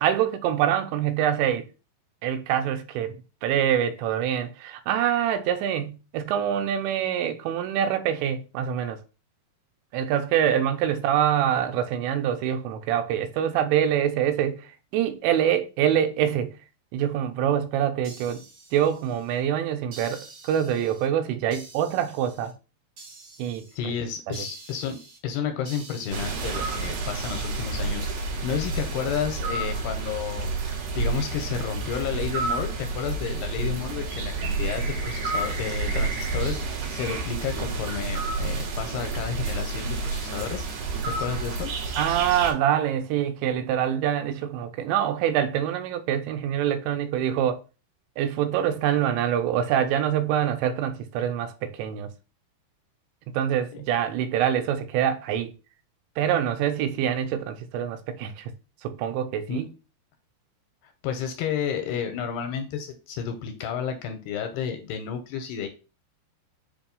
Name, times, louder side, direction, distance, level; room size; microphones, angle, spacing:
voice 1, 0.0-1.7 2.2-9.0 9.9-14.6 14.9-16.5 16.9-18.4 18.7-22.5 23.4-23.6 24.3-24.5 42.0-47.6 48.2-52.1 53.3-55.5 56.2-58.4 58.8-59.7, right 10 dB, 85° right, 3.0 m, -25 dB
sound 1, 18.0-19.4 19.9-21.1 21.5-22.5 23.0-23.8 24.3-25.2 25.6-26.6 27.2-28.2 28.7-29.5, right 3 dB, 45° right, 1.5 m, -47 dB
voice 2, 23.7-30.5 30.9-40.6 41.0-41.7 53.7-53.8 59.5-59.7 60.8-65.7, left 8 dB, 80° left, 2.5 m, -31 dB
sound 2, 26.1-42.5, right 3 dB, 70° right, 3.5 m, -30 dB
7.2 x 2.6 x 5.2 m
omnidirectional pair, 5.1 m